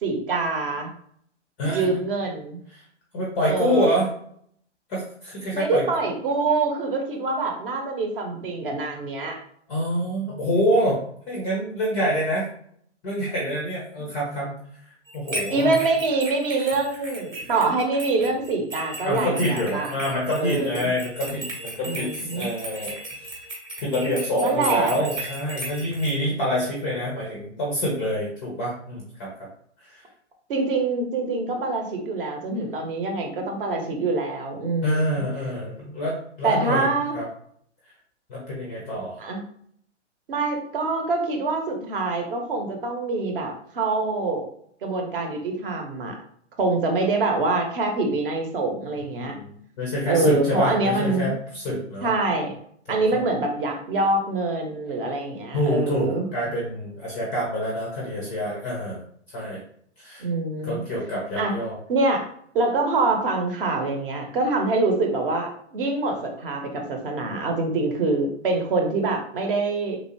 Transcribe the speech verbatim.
สีกายืมเงินเอาไปปล่อยเอกู้เหรออก็คือคไม่ได้ล้ายๆปล่อยปล่อยกู้คือก็คิดว่าแบบน่าจะมีซัมติงกับนางเนี้ยอ๋อโอ้โหถ้าอย่างนั้นเรื่องใหญ่เลยนะเรื่องใหญ่เลยนะเนี่ยเออครับครับโอ้โหอีเวนไม่มีไม่มีเรื่องต่อให้ไม่มีเรื่องสีกาก็ใหญ่อยู่แล้วล่ะมามันเออก็ผิดไงมันก็ผิดมันก็ผิดเออผิดระเบียบสองนั่นแหละอยู่แล้วใช่ถ้ายิ่งมีนี่ปาราชิกเลยนะหมายถึงต้องสึกเลยถูกป่ะอืมครับครับจริงๆจริงๆก็ปาราชิกอยู่แล้วจนถึงตอนนี้ยังไงก็ต้องปาราชิกอยู่แล้วอืเออมเออแล้วแล้วหน่วยแต่ถ้าครับแล้วเป็นยังไงต่ออ่ะ ไม่ก็ก็คิดว่าสุดท้ายก็คงจะต้องมีแบบเข้ากระบวนการยุติธรรมอ่ะคงจะไม่ได้แบบว่าแค่ผิดวินัยสงฆ์อะไรเงี้ยไม่ใช่เออแค่สึกเพราะใช่ป่ะอันเนี้ยมันไม่ใช่แค่สึกเนาะใช่อันนี้มันเหมือนแบบยักยอกเงินหรืออะไรเงี้ยถูเออกถูกกลายเป็นอาชญากรรมไปแล้วนะคดีอาชญาเออใช่อืมก็เกี่ยวกับยัอ่ะกยอกเนี่ยแล้วก็พอฟังข่าวอย่างเงี้ยก็ทำให้รู้สึกแบบว่ายิ่งหมดศรัทธาไปกับศาสนาเอาจริงๆคือเป็นคนที่แบบไม่ได้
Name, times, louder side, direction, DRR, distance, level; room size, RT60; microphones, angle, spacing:
voice 1, 0.0-0.9 1.7-2.6 3.4-4.0 5.5-9.4 15.5-20.0 20.4-20.9 21.8-22.5 24.4-25.0 30.5-35.0 36.4-37.1 39.2-39.4 40.3-44.5 44.8-46.2 46.6-49.4 50.1-51.3 52.0-52.5 52.9-56.3 60.2-60.8 61.4-61.5 61.9-62.3 62.5-70.0, right 3 dB, 50° right, 2 dB, 0.8 m, -25 dB
voice 2, 1.6-2.0 2.7-2.8 3.1-4.1 4.9-5.9 9.7-11.0 11.3-12.5 13.0-14.6 15.1-15.8 19.0-23.3 23.8-29.5 29.9-30.0 34.8-36.9 37.1-37.3 38.3-39.2 49.2-49.5 49.8-52.1 52.9-53.2 55.5-59.0 59.3-59.6 60.0-60.3 60.6-61.8, equal, 15° left, -4 dB, 0.4 m, -26 dB
sound 1, 15.1-26.1, right 1 dB, 15° right, 0.7 m, -36 dB
3.1 x 2.7 x 2.8 m, 0.64 s
figure-of-eight pair, 120°, 36 cm